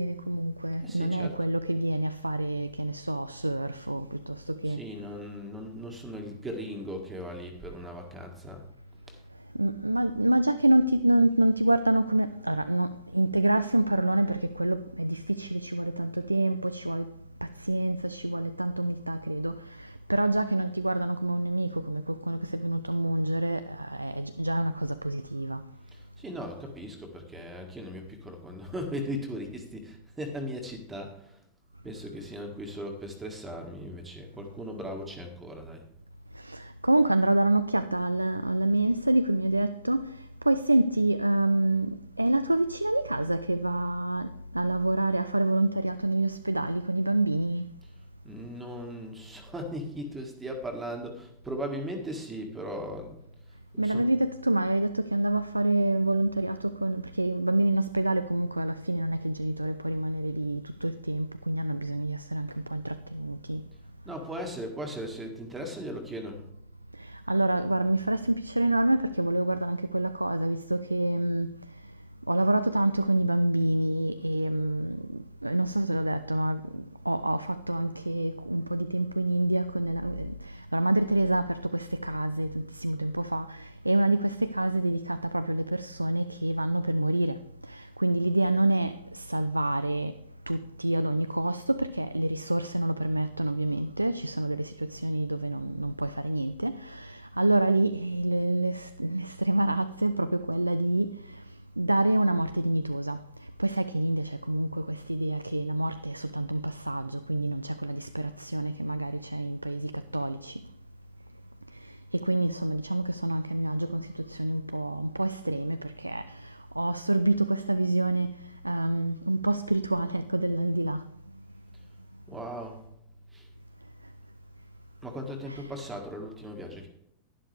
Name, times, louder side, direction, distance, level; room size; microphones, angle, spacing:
voice 1, 0.0-4.8 9.5-17.1 17.4-25.6 36.4-47.7 53.8-63.7 67.0-71.6 72.3-90.1 90.5-101.4 101.8-103.2 103.6-110.6 111.8-118.4 118.6-121.1 125.5-125.7, right 1 dB, 85° right, 0.3 m, -27 dB
voice 2, 0.8-1.4 4.6-8.6 9.1-9.2 25.9-31.4 31.8-35.8 47.8-47.9 48.2-53.2 53.7-54.1 64.1-66.4 122.3-122.8 123.3-123.5 125.0-126.9, equal, 10° right, 1.7 m, -38 dB
11.5 x 10.5 x 3.3 m
figure-of-eight pair, 90°, 0 cm